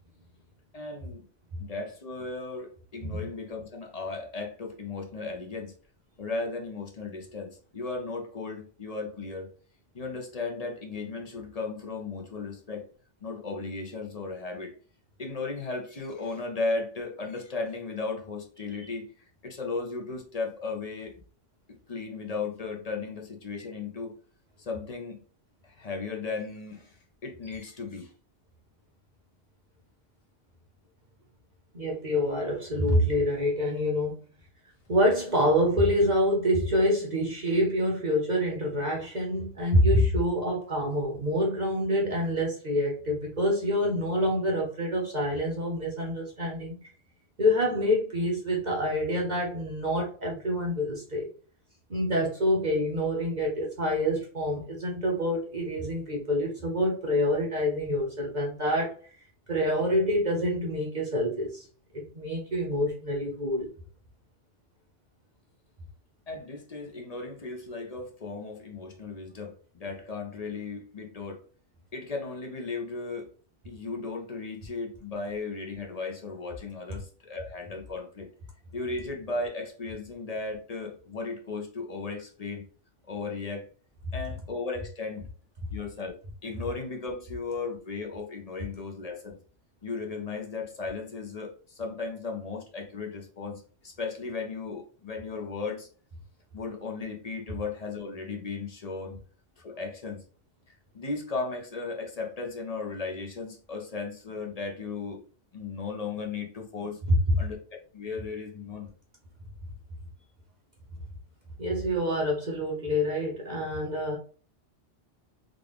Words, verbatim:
And that's where ignoring becomes an uh, act of emotional elegance rather than emotional distance. You are not cold, you are clear. You understand that engagement should come from mutual respect, not obligations or habit. Ignoring helps you honor that uh, understanding without hostility. It allows you to step away clean without uh, turning the situation into something heavier than it needs to be. Yep, you are absolutely right. And you know, what's powerful is how this choice reshape your future interaction and you show up calmer, more grounded and less reactive because you're no longer afraid of silence or misunderstanding. You have made peace with the idea that not everyone will stay. That's okay. Ignoring at its highest form isn't about erasing people, it's about prioritizing yourself, and that priority doesn't make you selfish, it makes you emotionally whole. At this stage, ignoring feels like a form of emotional wisdom that can't really be taught. It can only be lived. Uh, you don't reach it by reading advice or watching others uh, handle conflict. You reach it by experiencing that uh, what it costs to over-explain, overreact, and overextend yourself. Ignoring becomes your way of ignoring those lessons. You recognize that silence is uh, sometimes the most accurate response, especially when you when your words would only repeat what has already been shown through actions. These calm ex- uh, acceptance and our realizations, a sense uh, that you no longer need to force understanding where there is none. Yes, you are absolutely right. And uh,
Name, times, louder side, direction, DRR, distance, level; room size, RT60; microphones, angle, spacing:
voice 1, 0.7-1.2 1.6-5.7 6.2-9.5 9.9-12.8 13.2-14.8 15.2-19.1 19.4-21.1 21.9-24.1 24.6-25.2 25.6-28.1 66.3-71.4 71.9-73.3 73.6-78.3 78.7-82.6 83.1-83.7 84.1-85.2 85.7-86.2 86.4-89.4 89.8-95.9 96.5-99.2 99.6-100.2 100.9-105.2 105.5-107.0 107.4-107.6 107.9-108.9, left 3 dB, 40° left, 1 dB, 0.6 m, -36 dB
voice 2, 31.7-34.1 34.9-46.8 47.4-51.3 51.9-58.9 59.5-61.6 61.9-63.7 107.1-107.2 111.6-114.2, equal, 40° right, -1 dB, 0.9 m, -26 dB
3.7 x 2.4 x 3.3 m, 0.39 s
omnidirectional pair, 1.3 m